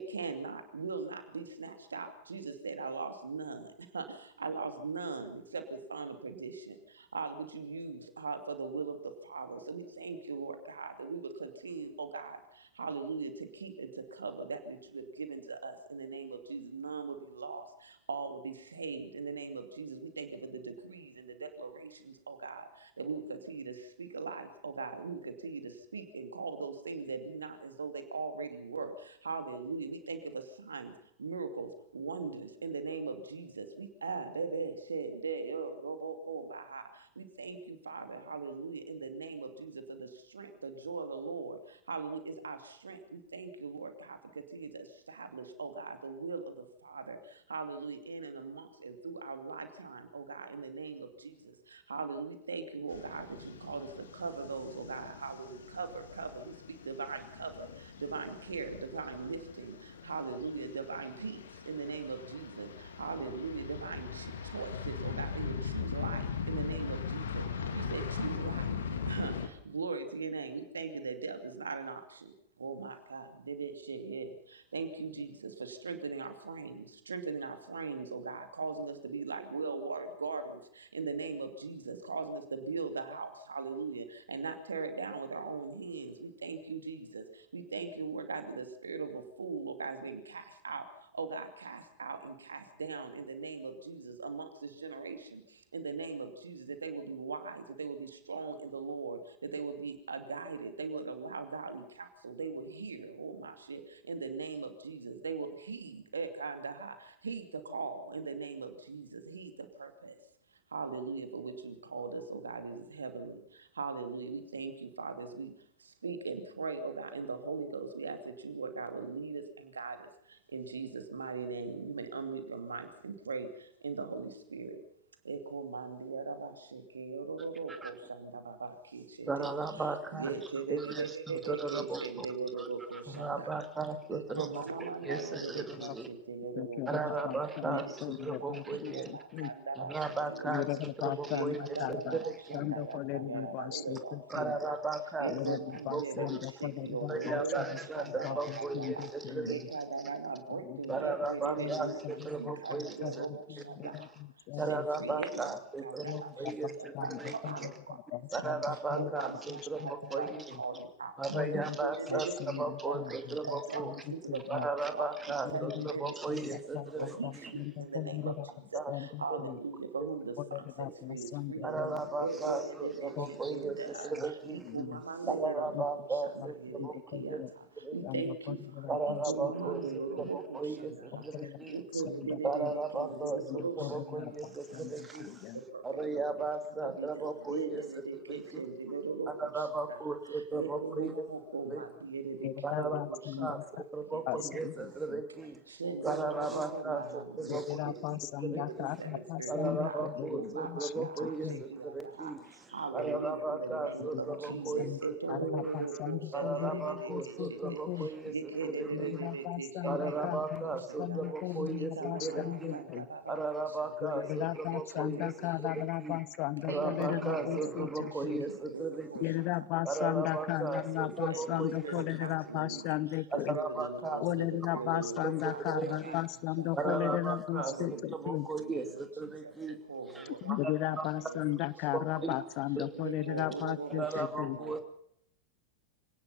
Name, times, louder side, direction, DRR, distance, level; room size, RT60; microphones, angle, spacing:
voice 1, 0.0-3.7 3.9-4.0 4.4-6.7 7.1-8.9 9.3-12.4 12.8-13.3 13.6-13.9 14.2-17.6 18.1-21.9 22.3-22.6 23.0-23.7 24.0-28.9 29.2-30.9 31.2-36.8 37.2-40.0 40.3-41.6 41.9-42.6 42.8-43.0 43.3-44.2 44.5-44.8 45.1-46.4 46.8-47.2 47.5-51.1 51.9-55.9 56.2-56.3 56.9-57.7 58.0-59.7 60.0-61.4 61.7-62.7 63.0-66.2 66.5-67.4 67.7-68.7 69.1-69.3 69.7-72.0 72.6-74.3 74.7-80.6 80.9-87.2 87.5-90.8 91.1-95.4 95.7-99.2 99.5-103.8 104.1-106.9 107.2-107.4 107.7-109.5 109.8-110.1 110.7-113.3 113.8-115.5 116.0-118.2 118.4-120.0 120.5-123.5 123.8-124.7 125.3-129.5 129.8-129.9 130.1-133.5 134.1-136.8 137.2-137.9 138.4-139.9 140.3-140.7 141.3-144.8 145.2-149.1 149.4-152.0 152.4-153.9 154.7-155.5 155.8-156.3 156.7-157.7 158.9-160.3 160.6-161.1 161.5-162.4 162.9-163.0 163.4-163.8 164.1-165.1 165.5-166.0 167.0-168.3 168.7-170.3 171.1-174.1 174.5-176.9 177.1-177.4 177.9-178.6 178.9-180.6 181.1-181.2 181.7-184.1 185.7-186.2 186.8-189.5 190.5-192.5 192.7-193.5 194.1-194.5 195.8-198.7 199.0-200.1 200.4-201.9 202.2-202.3 202.7-207.8 208.2-210.4 210.6-211.2 211.8-213.4 213.8-215.3 216.7-218.1 218.5-219.2 219.6-219.7 220.1-220.2 220.9-223.0 223.5-224.5 224.7-226.2 226.6-226.7 227.5-228.3 228.6-228.9 229.7-230.5 230.8-231.5 232.2-232.5 232.9-234.1 234.4-234.8, right 4 dB, 75° right, 8 dB, 2.6 m, -39 dB
sound 1, 52.9-69.5, left 6 dB, 65° left, 2.3 m, -40 dB
voice 2, 129.3-130.3 130.7-132.3 132.6-132.7 132.9-136.1 136.9-139.1 139.8-142.7 144.3-145.5 145.9-146.5 147.1-149.6 150.9-153.2 154.6-156.9 157.2-157.7 158.3-160.4 161.2-162.3 162.6-163.9 164.5-167.2 167.4-167.5 168.7-168.9 171.6-174.7 175.3-176.5 176.8-176.9 177.3-177.4 177.8-178.0 178.9-181.8 182.4-185.3 185.8-187.8 188.3-188.6 189.4-191.1 191.7-191.8 192.6-193.0 193.4-195.6 196.0-198.1 198.4-199.0 199.5-202.4 202.9-204.9 206.3-208.3 208.6-209.2 209.8-212.8 213.3-216.2 216.6-219.4 219.8-222.3 222.7-222.8 223.3-224.2 225.2-226.2 226.7-229.7 230.1-231.1 231.9-232.3 232.8-232.9 233.2-233.3 234.0-234.8, right 3 dB, 15° right, 7 dB, 2.7 m, -36 dB
voice 3, 136.6-137.4 137.6-139.5 140.5-142.2 142.5-144.5 145.3-145.6 145.9-147.4 148.2-149.6 150.7-150.8 151.6-151.8 152.0-152.1 152.5-152.6 153.0-153.1 153.8-154.0 154.5-154.8 156.0-156.5 156.9-157.2 157.4-157.5 158.1-159.1 159.8-159.9 161.3-161.8 162.1-162.2 162.5-163.0 164.5-164.6 165.6-165.9 166.3-166.9 167.2-168.4 168.9-169.5 170.5-171.9 173.2-173.3 174.7-175.0 175.8-175.9 176.8-177.5 178.0-179.2 181.1-181.6 183.5-184.9 185.4-185.6 192.4-193.6 194.3-194.4 194.6-195.2 197.5-201.6 204.0-204.2 204.8-205.0 205.3-208.1 208.9-210.6 211.0-213.0 214.0-218.4 219.2-223.6 224.2-228.5 230.4-234.6, left 19 dB, 45° left, 20 dB, 0.7 m, -36 dB
25.5 x 18.0 x 5.7 m, 0.70 s
figure-of-eight pair, 90°, 0 cm